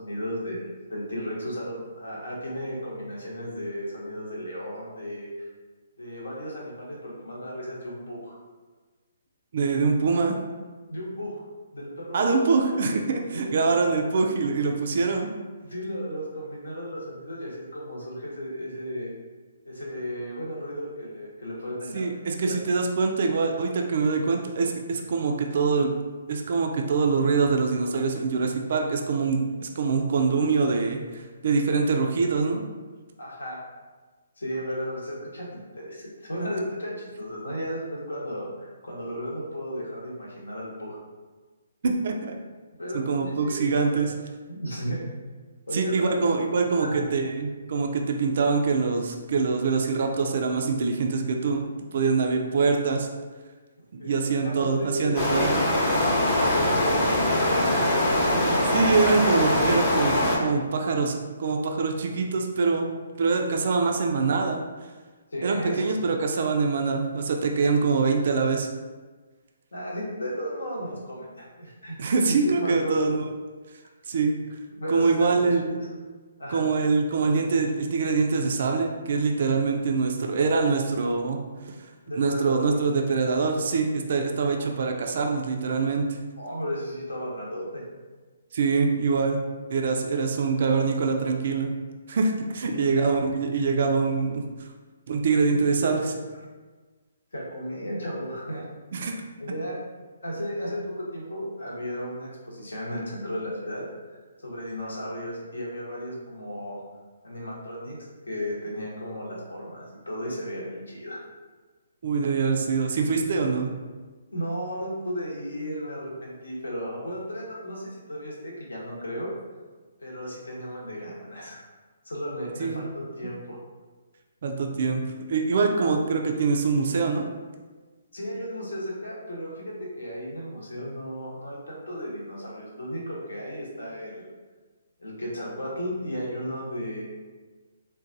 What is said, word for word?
sonidos de del T-Rex usado. Ah ah, tiene combinaciones de sonidos de león, de de varios animales, pero lo que más me da risa es de un pug. ¿De de un puma? De un pug, del perro Ah, de un pug. pug. Grabaron el pug y lo y lo pusieron. Sí, lo los combinaron los sonidos y así es como surge ese ese ese, bueno, ruido que le que le pueden meter Sí, al es que si te T-Rex. das cuenta, igual, ahorita que me doy cuenta, es es como que todo el es como que todos los ruidos de los dinosaurios en Jurassic Park es como un es como un condumio de de diferentes rugidos, ¿no? Ajá. Sí, pero, pues, se escuchan se se escuchan chistosos, ¿no? Ya después cuando cuando lo veo no puedo dejar de imaginar al pug. Son Pero, como pugs oye gigantes. Sí, oye, igual como igual como que te como que te pintaban que los que los velociraptors eran más inteligentes que tú. Podían abrir puertas y sí, hacían todo, aparte hacían de todo. Sí, eran como eran como como pájaros como pájaros chiquitos, pero pero eran cazaban más en manada. sí, Eran pequeños, sí. pero cazaban en manada. O sea, te caían como veinte a la vez. Ah, sí, de todos modos nos comen. Sí, creo que de Pero todos modos. Sí, pero como sí están igual muy el chidos. Ajá. como el como el diente el tigre de dientes de sable, que es literalmente nuestro era nuestro nuestro Depredador. nuestro depredador. Sí, está estaba hecho para cazarnos, literalmente. Hombre, ese sí estaba grandote. Sí, igual, eras eras un cavernícola tranquilo. Y llegaba un y llegaba un un tigre de dientes de sable. Se comía, chavo. Mira, hace hace poco tiempo había una exposición en el centro de la ciudad sobre dinosaurios y había varios como animatronics que tenían como las formas y todo, y se veía bien chido. Uy, debía haber sido. ¿Sí fuiste o no? No, no pude ir, me arrepentí, pero bueno, todavía no, no sé si todavía esté, que ya no creo, pero sí tenía un buen de ganas. Solo me, me Sí, faltó tiempo. tanto tiempo. I- igual como creo que tienes un museo, ¿no? Sí hay un museo cerca, pero fíjate que ahí en el museo no, no hay tanto de dinosaurios. Lo único que hay está el, el Quetzalcóatl y hay uno de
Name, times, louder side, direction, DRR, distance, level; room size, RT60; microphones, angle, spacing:
voice 1, 0.0-5.5 6.0-8.4 10.9-11.4 11.7-12.4 13.3-13.6 15.6-19.1 19.6-22.6 33.2-33.6 34.4-41.0 42.8-44.0 44.5-45.1 45.7-46.1 46.8-47.0 54.0-58.0 58.2-58.7 59.7-59.9 65.3-66.1 69.7-73.1 74.7-75.9 76.4-76.7 82.0-82.8 86.4-87.8 92.6-93.0 95.5-96.2 97.3-98.6 99.4-99.8 100.2-106.8 107.2-111.2 114.3-119.3 120.0-121.6 122.0-123.6 128.1-134.3 135.0-137.0, equal, 75° left, -3 dB, 0.9 m, -34 dB
voice 2, 9.5-10.4 12.1-15.3 21.9-25.9 26.3-32.6 41.8-42.4 42.9-44.1 45.7-51.6 51.9-53.1 54.0-55.5 58.7-62.9 63.2-64.6 65.4-68.7 72.0-73.2 74.1-74.4 74.9-75.8 76.5-81.4 82.2-86.1 88.5-89.4 89.7-91.7 92.1-94.4 95.1-96.0 98.9-99.1 112.0-113.7 122.6-122.8 124.4-125.0 125.3-127.3, right 4 dB, 50° right, 3 dB, 0.3 m, -24 dB
sound 1, 55.2-60.4, left 1 dB, 30° left, 0.8 m, -23 dB
3.9 x 2.2 x 2.5 m, 1.3 s
figure-of-eight pair, 135°, 0 cm